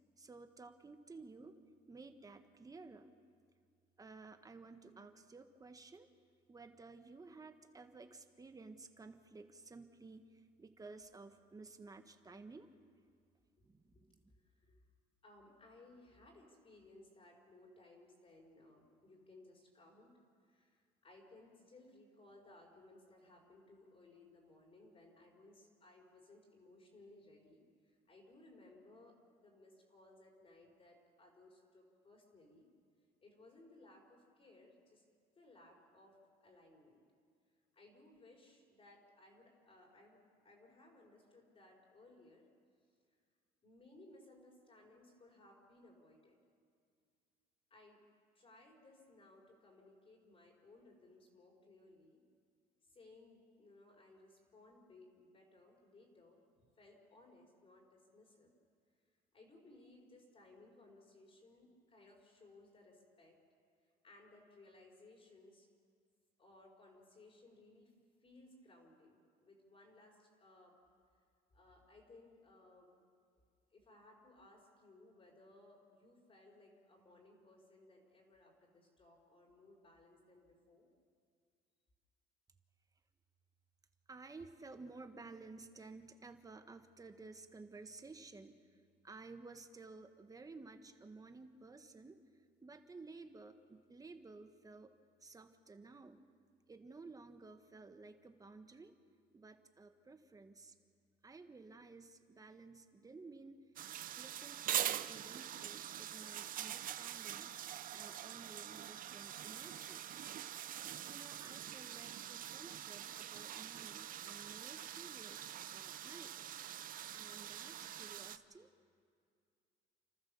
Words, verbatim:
So, talking to you made that clearer. Uh, I want to ask you a question whether you had ever experienced conflict simply because of mismatched timing. Um, I had experienced that more times than uh, you can just count. I can still recall the arguments that happened too early in the morning when I was I wasn't emotionally ready. I do remember the missed calls at night that others took personally. It wasn't the lack of care, just the lack of alignment. I do wish that I would uh, I, I would have understood that earlier. Many misunderstandings could have been avoided. I try this now to communicate my own rhythms more clearly. Saying, you know, I'll respond be- better later felt honest, not dismissive. I do believe this timing conversation kind of shows the respect and that realizations or conversation really feels grounding. With one last, uh, uh, I think. Uh, if I had to ask you whether you felt like a morning person than ever after this talk or more balanced than before. I felt more balanced than ever after this conversation. I was still very much a morning person, but the label, label felt softer now. It no longer felt like a boundary, but a preference. I realized balance didn't mean splitting identity, it meant understanding and honoring different emotions. You know, I can learn to sensitive about mornings and more curious about nights. And that's curiosity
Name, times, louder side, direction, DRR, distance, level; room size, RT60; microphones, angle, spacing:
voice 1, 0.2-1.6 1.9-3.2 4.0-6.1 6.5-12.7 13.6-14.3 84.1-92.2 92.6-94.9 95.2-96.2 96.7-98.9 99.3-100.7 101.2-103.6 103.9-107.6 107.9-110.2 111.1-116.6 117.1-118.7, right 3 dB, 20° right, 8 dB, 1.5 m, -55 dB
voice 2, 13.9-14.9 15.2-20.1 20.5-32.7 33.2-35.0 35.4-36.2 36.4-37.0 37.7-42.5 43.6-46.4 47.7-48.0 48.3-52.2 52.8-58.5 59.3-63.4 64.0-65.7 66.4-67.9 68.2-70.8 71.5-72.9 73.7-80.9, left 2 dB, 35° left, -1 dB, 4.9 m, -62 dB
sound 1, 103.8-118.4, right 11 dB, 55° right, 0.7 m, -44 dB
30.0 x 13.5 x 7.1 m, 2.2 s
cardioid pair, 110°, 17 cm